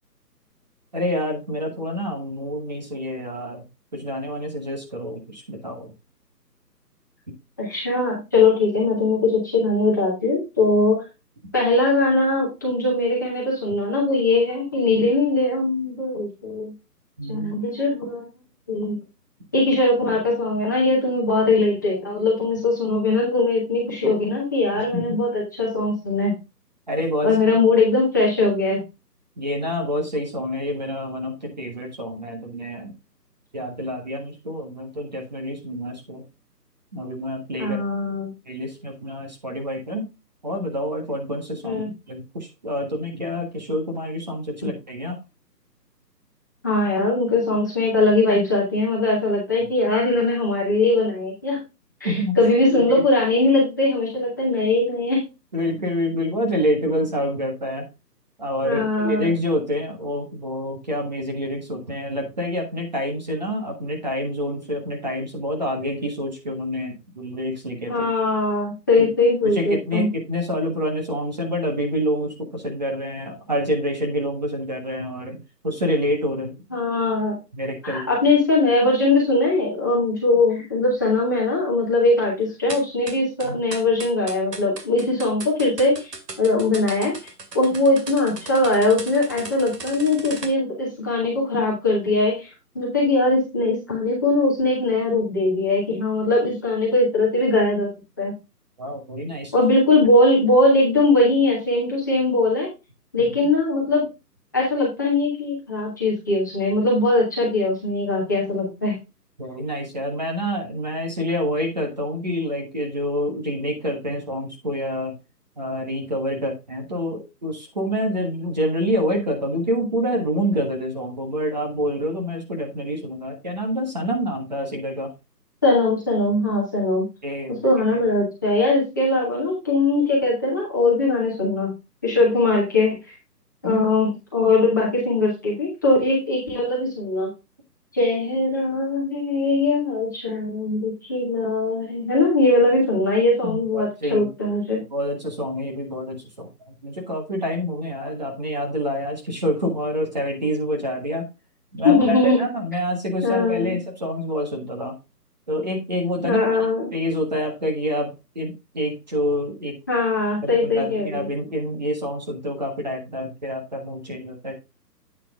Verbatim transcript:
अरे यार, मेरा थोड़ा ना मूड नहीं सही है यार। कुछ गाने वाने सजेस्ट करो, कुछ बताओ। अच्छा, चलो ठीक है, मैं तुम्हें कुछ अच्छे गाने बताती हूँ। तो पहला गाना तुम जो मेरे कहने पे सुनना ना, वो ये है कि नीले नीले अंबर पे चांद जहाँ से। ये किशोर कुमार का सॉन्ग है ना, ये तुम्हें बहुत रिलेट रहेगा। मतलब तुम इसको सुनोगे ना, तुम्हें इतनी खुशी होगी ना कि यार मैंने बहुत अच्छा सॉन्ग सुना है अरे और बहुत। मेरा मूड एकदम फ्रेश हो गया है। ये ना बहुत सही सॉन्ग है, ये मेरा one of the favourite song है। तुमने याद दिला दिया मुझको, मैं तो डेफिनेटली सुनूंगा इसको। अभी मैं प्ले कर हाँ। प्लेलिस्ट में अपना स्पॉटिफाई पर। और बताओ और कौन कौन से हम्म, सॉन्ग कुछ अ, तुम्हें क्या किशोर कुमार के सॉन्ग्स अच्छे लगते हैं क्या? हाँ यार, उनके सॉन्ग्स में एक अलग ही वाइब्स आती है। मतलब ऐसा लगता है कि यार इन्होंने हमारे लिए ही बनाए हैं क्या। कभी भी सुन लो बिल्कुल पुराने ही नहीं लगते, हमेशा लगता है नए ही नए हैं। बिल्कुल बहुत रिलेटेबल साउंड करता है। और हाँ। लिरिक्स जो होते हैं वो वो क्या अमेजिंग लिरिक्स होते हैं। लगता है कि अपने टाइम से ना, अपने टाइम जोन से, अपने टाइम से बहुत आगे की सोच के उन्होंने लिरिक्स लिखे थे। हाँ, सही सही बोल मुझे रहे हो कितने तुम। कितने सालों पुराने सॉन्ग्स हैं, बट अभी भी लोग उसको पसंद कर रहे हैं। हर जनरेशन के लोग पसंद कर रहे हैं और उससे रिलेट हो रहे हैं। हाँ, डायरेक्टर। आपने इसका नया वर्जन भी सुना है? अम, जो मतलब सनम है ना, मतलब एक आर्टिस्ट है, उसने भी इसका नया वर्जन गाया है। मतलब इसी सॉन्ग को फिर से अ, बनाया है। और वो इतना अच्छा गाया है उसने, ऐसा लगता नहीं है कि उसने इस गाने को खराब कर दिया है। लगता है कि यार इसने इस गाने को ना, उसने एक नया रूप दे दिया है कि हाँ, मतलब इस गाने को इस तरह से भी गाया जा सकता है। वाह, वेरी नाइस। और बिल्कुल बॉल बॉल एकदम वही है, सेम टू सेम बॉल है। लेकिन ना मतलब ऐसा लगता नहीं है कि खराब चीज की है उसने। मतलब बहुत अच्छा किया उसने ये गा के, ऐसा लगता है। वेरी नाइस यार। मैं ना मैं इसीलिए अवॉइड करता हूँ कि लाइक जो रीमेक करते हैं सॉन्ग्स को या रिकवर करते हैं, तो उसको मैं जनरली अवॉइड करता हूँ क्योंकि वो पूरा रूइन कर देते सॉन्ग को। बट आप बोल रहे हो तो मैं इसको डेफिनेटली सुनूंगा। क्या नाम था? सनम नाम था सिंगर का? सनम सनम, हाँ सनम। ए, उसको गाना बड़ा अच्छा है यार। इसके अलावा ना तुम क्या कहते हैं ना, और भी गाने सुनना किशोर कुमार के। अ, और बाकी सिंगर्स के भी। तो एक एक ये वाला भी सुनना, चेहरा है या चांद खिला है है ना, ये वाला भी सुनना। ये सॉन्ग बहुत बहुत अच्छा सही। लगता है मुझे। बहुत अच्छा सॉन्ग है, ये भी बहुत अच्छा सॉन्ग है। मुझे काफी टाइम हो गया यार, आपने याद दिलाया आज किशोर कुमार और सेवेंटीज में पहुंचा दिया। मैं पहले ना मैं आज से कुछ साल पहले हाँ। ये सब सॉन्ग्स बहुत सुनता था। तो एक एक होता है ना, हाँ। फेज होता है आपका कि आप एक, एक जो एक हाँ, सही सही कह कि रहे आप हो। इन, इन ये सॉन्ग सुनते हो काफी टाइम तक, फिर आपका मूड चेंज होता है।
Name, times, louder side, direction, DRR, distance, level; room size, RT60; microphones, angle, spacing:
voice 1, 0.9-3.7 3.9-5.9 17.2-17.5 24.7-25.2 26.9-27.3 29.4-32.9 33.5-36.2 36.9-37.8 38.5-40.0 40.4-45.2 49.6-49.7 52.0-52.4 52.7-52.8 55.5-57.9 58.4-68.1 69.0-69.1 69.4-76.5 77.5-78.1 83.4-83.6 98.8-99.5 103.2-103.3 109.4-115.1 115.6-125.1 127.2-127.6 127.9-128.0 133.6-133.9 143.4-144.3 144.9-151.3 151.7-155.0 155.5-156.4 156.9-159.8 160.4-164.5, equal, 25° right, 2 dB, 1.4 m, -27 dB
voice 2, 7.6-11.0 11.5-16.7 17.3-18.2 18.7-19.0 19.5-26.3 27.2-28.8 37.6-38.3 41.6-41.8 46.6-51.6 52.0-55.2 58.6-59.3 67.9-70.1 76.7-77.4 77.8-87.3 87.5-97.9 98.2-98.3 99.5-102.7 103.1-104.0 104.5-109.0 125.6-127.0 127.5-131.7 132.0-133.1 133.6-137.3 137.9-144.8 151.8-152.5 153.2-153.8 156.2-156.9 159.9-161.3, left 2 dB, 10° left, -5 dB, 1.3 m, -21 dB
sound 1, 82.7-90.5, right 3 dB, 75° right, 2.5 m, -37 dB
8.8 x 8.7 x 2.4 m, 0.26 s
hypercardioid pair, 175°, 49 cm